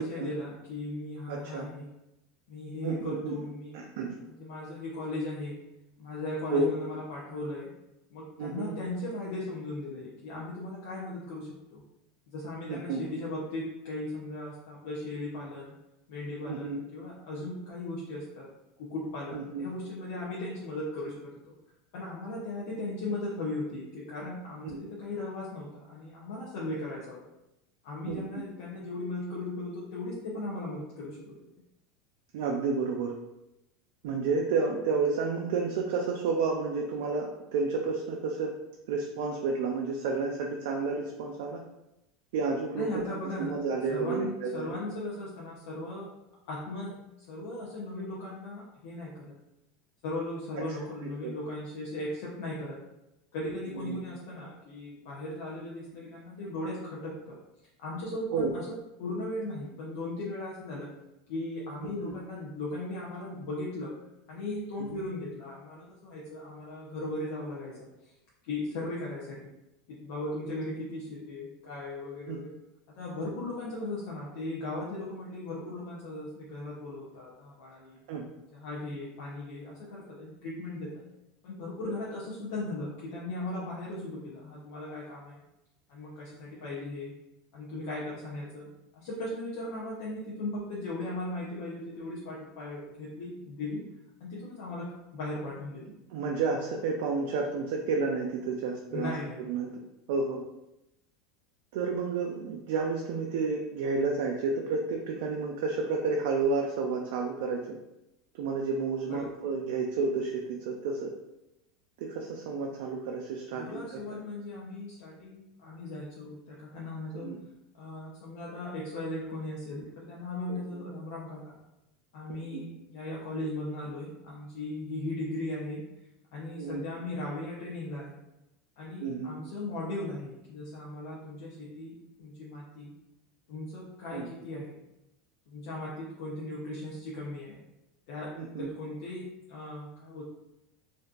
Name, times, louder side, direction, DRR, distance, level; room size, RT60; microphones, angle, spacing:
voice 1, 0.0-1.9 2.5-3.8 4.2-5.6 6.0-7.7 8.1-11.8 12.3-15.7 16.1-18.5 18.8-21.3 21.9-27.2 27.8-31.4 42.7-43.5 43.9-46.1 46.5-46.9 47.3-49.3 50.0-52.8 53.3-57.3 57.8-58.7 59.0-60.9 61.3-63.9 64.3-68.1 68.4-69.5 69.9-72.5 73.0-78.0 78.5-81.0 81.4-85.4 85.9-87.1 87.5-93.9 94.2-95.9 98.9-99.4 109.1-109.3 113.5-117.4 117.7-121.5 122.1-125.8 126.3-128.2 128.8-132.9 133.5-134.8 135.5-137.6 138.1-140.2, left 2 dB, 75° left, -6 dB, 0.5 m, -37 dB
voice 2, 1.3-1.7 2.8-3.3 3.7-4.1 6.5-6.7 8.4-8.8 12.7-13.0 16.4-16.8 19.3-19.7 24.6-24.9 28.1-28.2 32.3-33.1 34.0-38.5 38.9-41.6 42.3-43.0 43.4-44.7 50.6-50.7 51.0-51.3 53.8-54.0 58.3-58.5 62.0-62.2 64.9-65.0 72.3-72.4 78.1-78.3 96.1-99.1 99.4-99.7 100.1-100.4 101.7-107.8 108.3-111.1 112.0-114.0 117.1-117.4 122.5-122.6 126.6-126.8 129.0-129.3 134.1-134.3 138.4-138.7, right 4 dB, 70° right, 0 dB, 0.3 m, -31 dB
2.5 x 2.2 x 2.4 m, 0.91 s
supercardioid pair, 120°, 0 cm